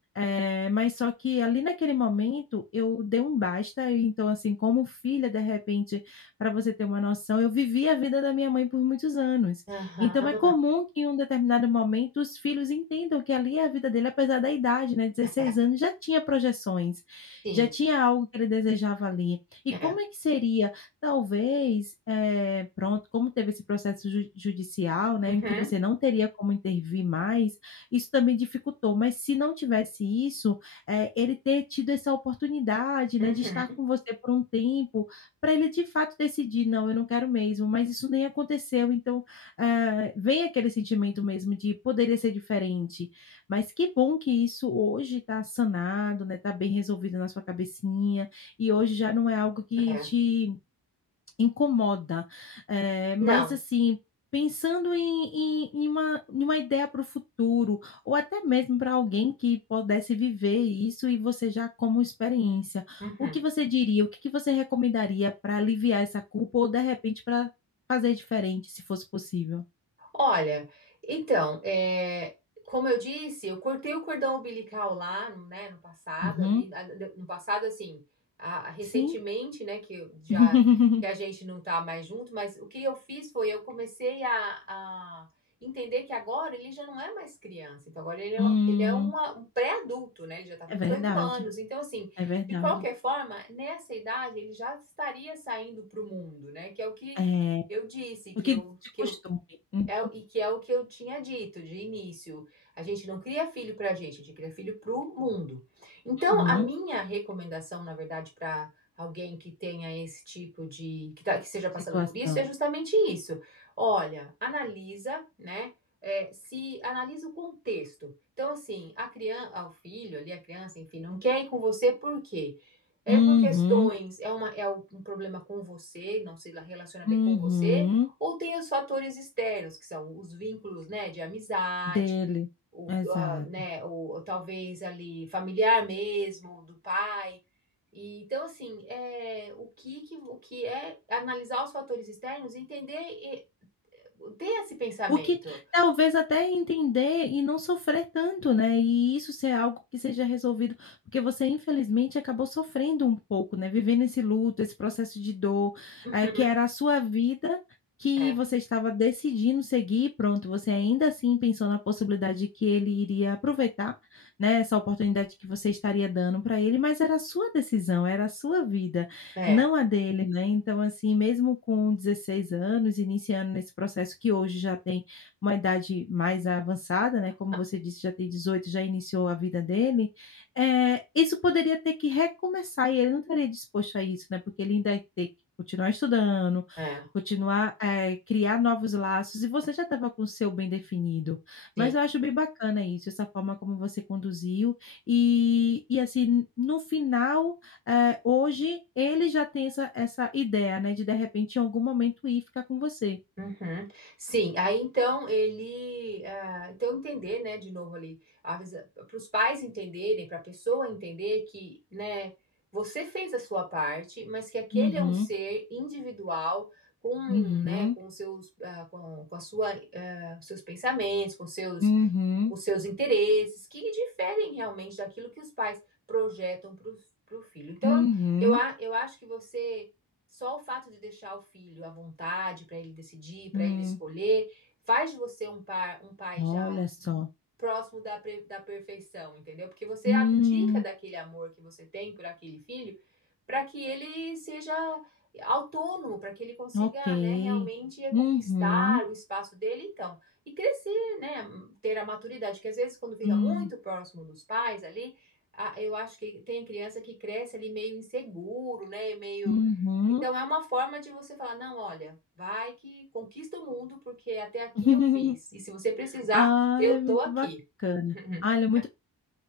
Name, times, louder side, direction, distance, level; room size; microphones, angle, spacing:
voice 1, 0.2-50.6 51.4-53.4 53.7-54.0 54.3-67.5 67.9-69.6 76.2-76.6 78.9-79.2 80.3-81.0 88.4-89.1 90.7-91.3 92.2-92.8 97.2-97.6 98.4-98.6 99.0-99.4 99.7-99.9 106.3-106.7 111.9-112.4 123.1-123.9 127.0-128.1 131.9-132.5 132.9-133.5 145.1-157.6 158.0-185.3 185.7-186.9 187.3-202.4 202.7-203.2 214.7-215.3 217.3-217.9 221.8-222.5 227.8-228.6 233.5-234.0 236.4-237.3 240.1-240.8 246.7-247.7 248.1-249.0 253.2-253.7 259.5-260.2 264.8-265.4 266.3-267.5 267.8-268.2 268.4-268.9, left 6 dB, 35° left, 0.4 m, -27 dB
voice 2, 9.7-10.2 10.4-10.5 17.4-17.7 19.7-19.9 25.3-25.7 33.2-33.8 49.9-50.1 53.2-53.6 63.0-63.4 70.0-72.3 72.7-78.0 78.4-80.6 81.0-85.3 85.6-88.5 88.8-92.2 92.6-97.2 97.7-98.7 99.0-99.2 99.9-102.4 102.8-108.7 109.0-115.7 116.0-118.1 118.4-122.5 123.1-127.8 128.2-132.0 132.7-137.4 137.9-143.4 144.2-145.6 156.0-156.5 158.2-158.3 169.4-169.6 186.8-187.1 191.8-191.9 203.4-208.1 208.4-208.8 209.1-212.3 212.7-216.6 217.0-221.8 222.5-225.8 226.1-227.0 227.3-228.0 228.4-229.8 230.4-234.6 234.9-237.2 237.6-242.9 243.5-245.0 245.3-250.2 250.6-255.1 255.5-259.5 260.2-266.5 266.8-267.6 268.1-268.5, right 1 dB, 20° right, 2.5 m, -32 dB
5.8 x 2.9 x 2.5 m
wide cardioid pair, 155°, 43 cm